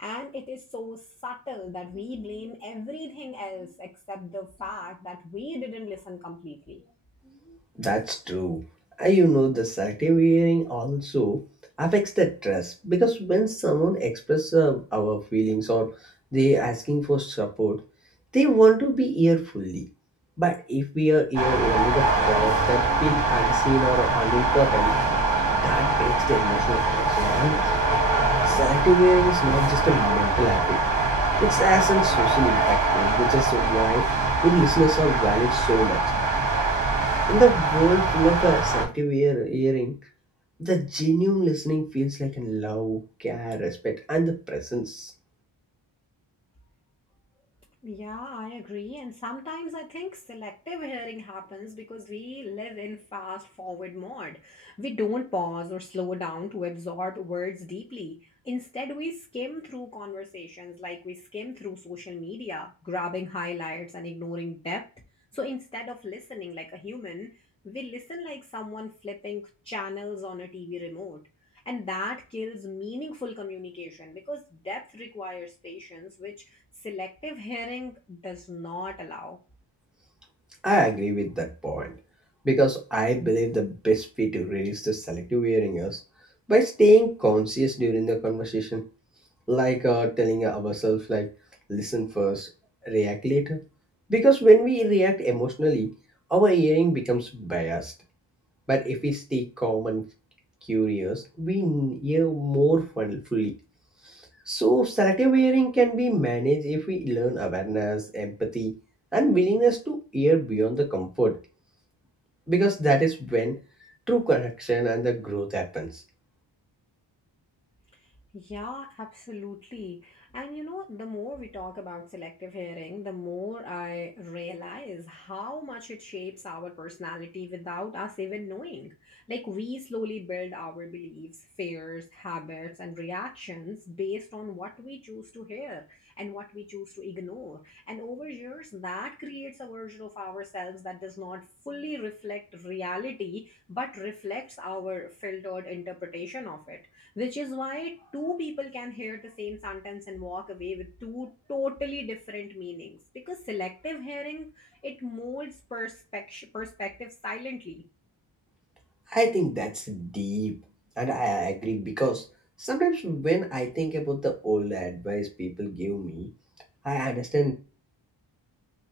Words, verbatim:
And it is so subtle that we blame everything else except the fact that we didn't listen completely. That's true. And you know, the selective hearing also affects the trust because when someone expresses uh, our feelings or they asking for support, they want to be here fully. But if we are here only the parts that feel unseen or unimportant, that breaks the emotional connection. And selective hearing is not just a mental habit; it's as a social impact, which is why good listeners are valued so much. In the world full of uh, selective ear- hearing, the genuine listening feels like a love, care, respect, and the presence. Yeah, I agree. And sometimes I think selective hearing happens because we live in fast forward mode. We don't pause or slow down to absorb words deeply. Instead, we skim through conversations like we skim through social media, grabbing highlights and ignoring depth. So instead of listening like a human, we listen like someone flipping channels on a T V remote. And that kills meaningful communication because depth requires patience, which selective hearing does not allow. I agree with that point because I believe the best way to release the selective hearing is by staying conscious during the conversation, like uh, telling ourselves like listen first, react later. Because when we react emotionally, our hearing becomes biased. But if we stay calm and curious, we hear more fun, fully. So, selective hearing can be managed if we learn awareness, empathy, and willingness to hear beyond the comfort, because that is when true connection and the growth happens. Yeah, absolutely. And you know, the more we talk about selective hearing, the more I realize how much it shapes our personality without us even knowing. Like, we slowly build our beliefs, fears, habits, and reactions based on what we choose to hear and what we choose to ignore. And over years, that creates a version of ourselves that does not fully reflect reality but reflects our filtered interpretation of it, which is why two people can hear the same sentence and walk away with two totally different meanings, because selective hearing, it molds perspective perspective silently. I think that's deep, and I agree because sometimes when I think about the old advice people give me, I understand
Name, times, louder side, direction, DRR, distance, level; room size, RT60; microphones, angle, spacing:
voice 1, 0.0-6.9 7.2-7.6 47.8-64.8 65.3-67.3 67.6-71.2 71.7-79.4 118.3-131.3 131.6-157.8, left 3 dB, 15° left, 1 dB, 0.3 m, -36 dB
voice 2, 7.8-8.6 9.0-11.4 11.8-17.8 18.3-19.8 20.4-24.9 25.3-27.8 28.4-30.8 31.4-34.1 34.4-36.0 37.3-40.0 40.6-45.1 80.6-81.9 82.4-86.0 86.5-88.8 89.5-91.3 91.7-92.5 92.8-93.6 94.1-95.9 96.3-97.9 98.7-100.0 100.7-103.5 104.0-108.7 109.1-111.3 112.5-116.0 159.1-160.5 161.0-162.2 162.6-166.3 166.8-167.5, right 2 dB, ahead, 0 dB, 0.8 m, -24 dB
sound 1, 21.4-38.9, right 3 dB, 40° right, 0.9 m, -23 dB
3.1 x 2.4 x 2.7 m, 0.34 s
wide cardioid pair, 165°, 48 cm